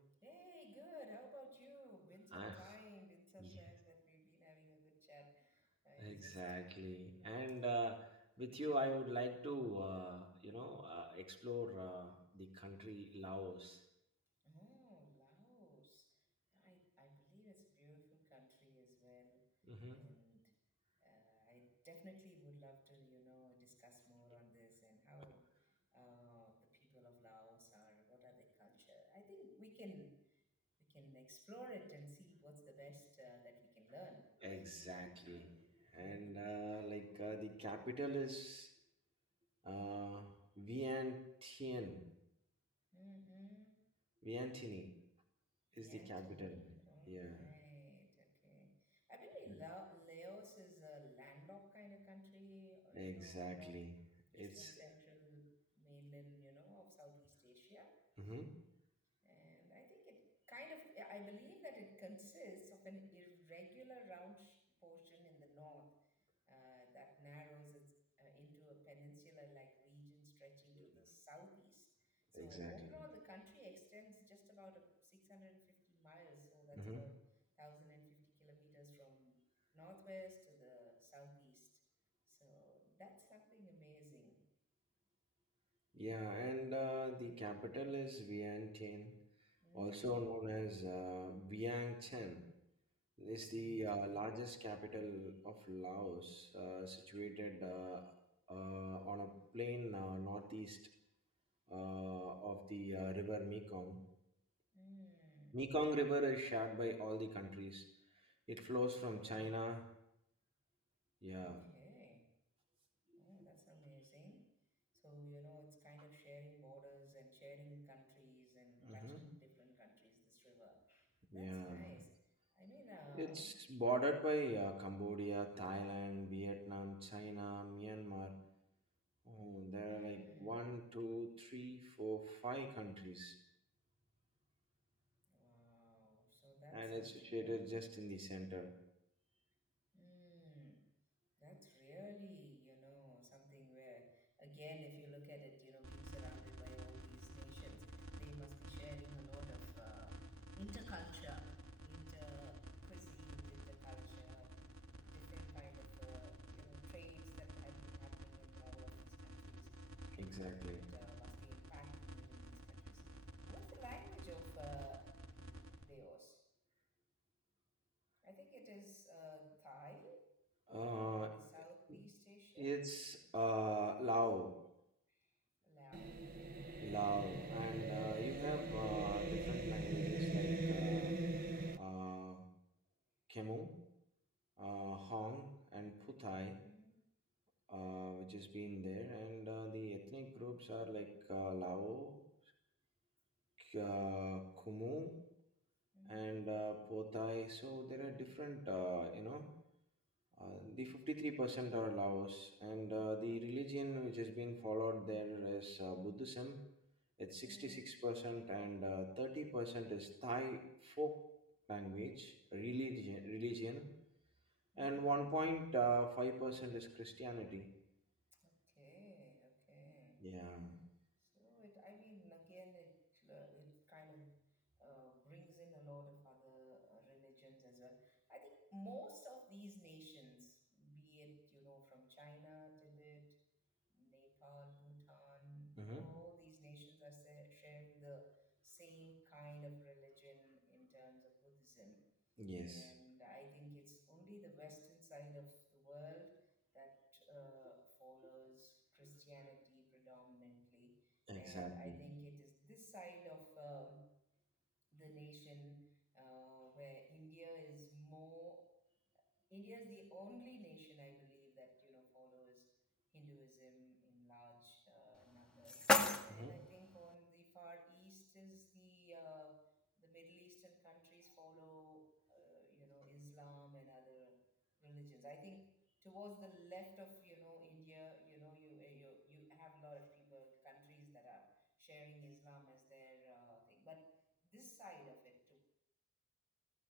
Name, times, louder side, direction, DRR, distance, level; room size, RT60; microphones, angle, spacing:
voice 1, 0.2-6.6 14.4-16.1 16.5-19.4 19.9-20.4 21.0-25.4 25.9-30.1 30.9-34.3 34.5-34.6 36.0-36.4 42.9-43.8 45.7-53.7 54.3-55.5 55.7-57.9 58.2-58.3 59.2-60.2 60.5-65.9 66.5-67.9 68.2-77.1 77.6-79.4 79.7-81.7 82.3-84.4 89.6-90.2 93.4-94.3 104.7-105.6 109.2-109.5 111.4-112.2 113.2-114.5 115.0-122.1 122.5-123.7 129.9-130.6 135.3-137.7 139.9-140.9 141.4-150.2 150.5-154.5 155.1-159.7 160.2-160.5 160.9-163.0 163.4-165.5 165.8-166.4 168.2-170.2 170.9-172.7 175.1-175.3 175.6-176.8 186.4-187.0 195.9-196.4 207.4-207.8 212.9-213.5 214.7-215.3 218.3-220.2 221.2-224.4 224.8-233.3 233.9-238.3 238.6-242.0 242.6-246.3 246.7-254.0 254.9-255.8 256.1-258.6 259.1-259.2 259.5-262.7 263.1-265.8 266.3-269.6 270.0-272.0 272.3-274.4 274.8-275.7 276.0-281.5 281.8-284.1 284.5-285.6, equal, 10° right, 2 dB, 7.7 m, -58 dB
voice 2, 6.0-8.1 8.4-13.8 19.6-20.0 34.4-35.5 35.9-38.7 39.6-40.3 40.6-42.0 44.2-44.9 45.8-46.7 47.1-47.4 52.9-53.9 54.3-54.7 58.2-58.5 72.3-72.9 76.8-77.0 85.9-89.1 89.7-92.4 93.2-98.0 98.5-100.8 101.7-104.0 105.5-107.8 108.5-109.9 111.2-111.6 118.8-119.2 121.3-121.9 123.1-128.3 129.2-133.3 136.7-138.7 160.2-160.9 170.7-171.6 172.6-174.7 176.8-181.2 181.8-182.5 183.3-183.8 184.6-186.6 187.7-192.2 193.6-195.2 196.1-199.5 200.4-206.6 207.2-211.2 211.7-213.9 214.8-217.7 220.2-220.8 235.8-236.1 242.4-242.9 251.3-252.0 266.3-266.5, right 1 dB, 25° right, 3 dB, 4.1 m, -43 dB
sound 1, 145.8-165.8, right 1 dB, 90° right, 3.7 m, -53 dB
sound 2, 175.9-181.8, right 2 dB, 45° right, 1.2 m, -42 dB
sound 3, 265.1-267.1, left 2 dB, 5° left, 1.9 m, -37 dB
25.5 x 17.0 x 8.7 m, 0.79 s
head